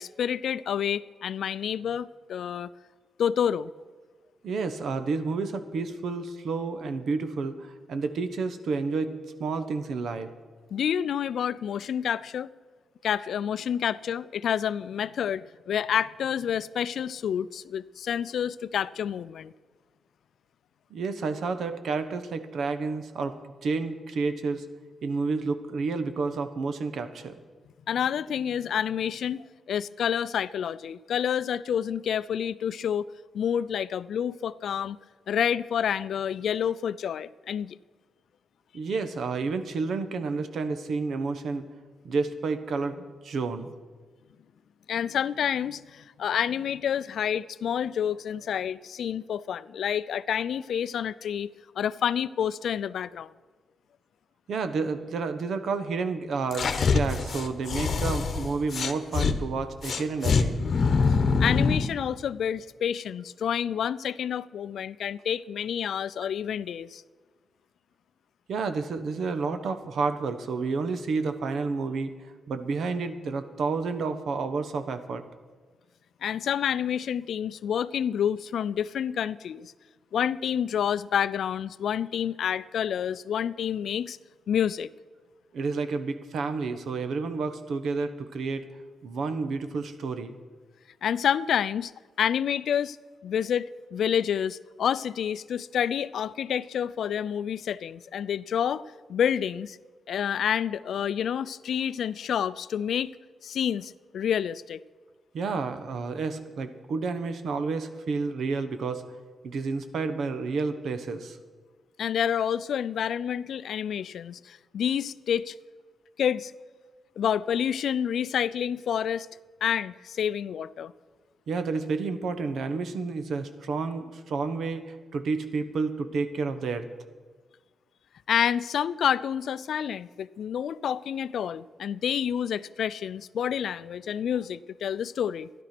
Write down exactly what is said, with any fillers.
Spirited Away and My Neighbor uh, Totoro. Yes, uh, these movies are peaceful, slow, and beautiful, and they teach us to enjoy small things in life. Do you know about motion capture? Cap- uh, motion capture. It has a method where actors wear special suits with sensors to capture movement. Yes, I saw that characters like dragons or giant creatures in movies look real because of motion capture. Another thing is animation is color psychology. Colors are chosen carefully to show mood like a blue for calm, red for anger, yellow for joy. And Yes, uh, even children can understand a scene emotion just by color zone. and sometimes uh, animators hide small jokes inside scene for fun, like a tiny face on a tree or a funny poster in the background. Yeah, there, there are, these are called hidden uh, gags, so they make the movie more fun to watch again and again. Animation also builds patience. Drawing one second of movement can take many hours or even days. Yeah, this is this is a lot of hard work. So we only see the final movie, but behind it there are thousands of hours of effort. And some animation teams work in groups from different countries. One team draws backgrounds, one team add colors, one team makes music. It is like a big family, so everyone works together to create one beautiful story. And sometimes animators visit villages or cities to study architecture for their movie settings, and they draw buildings uh, and uh, you know streets and shops to make scenes realistic. Yeah, uh, yes, like good animation always feel real because it is inspired by real places. And there are also environmental animations. These teach kids about pollution, recycling forest, and saving water. Yeah, that is very important. Animation is a strong, strong way to teach people to take care of the earth. And some cartoons are silent with no talking at all, and they use expressions, body language, and music to tell the story.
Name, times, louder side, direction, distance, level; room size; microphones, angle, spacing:
voice 1, 0.0-2.7 3.2-3.7 10.7-12.5 13.0-19.5 27.9-33.1 33.3-35.0 35.3-37.8 44.9-51.5 51.8-53.3 61.4-67.0 76.2-79.7 80.1-84.2 84.5-84.9 91.0-91.9 92.2-93.0 93.2-99.8 100.1-103.1 103.4-104.8 112.0-115.5 116.2-116.5 117.2-119.3 119.6-120.9 128.3-135.5, left 8 dB, 75° left, 0.4 m, -28 dB
voice 2, 4.4-10.3 20.9-23.3 23.6-24.6 25.0-27.3 38.7-41.6 42.0-43.7 54.5-60.6 68.5-72.1 72.5-75.2 85.5-88.7 89.0-90.3 105.3-109.0 109.4-111.4 121.5-126.8, right 4 dB, 75° right, 1.1 m, -30 dB
sound 1, 56.5-59.3 59.8-61.9, left 5 dB, 55° left, 1.0 m, -24 dB
13.0 x 11.5 x 6.0 m
cardioid pair, 100°, 0 cm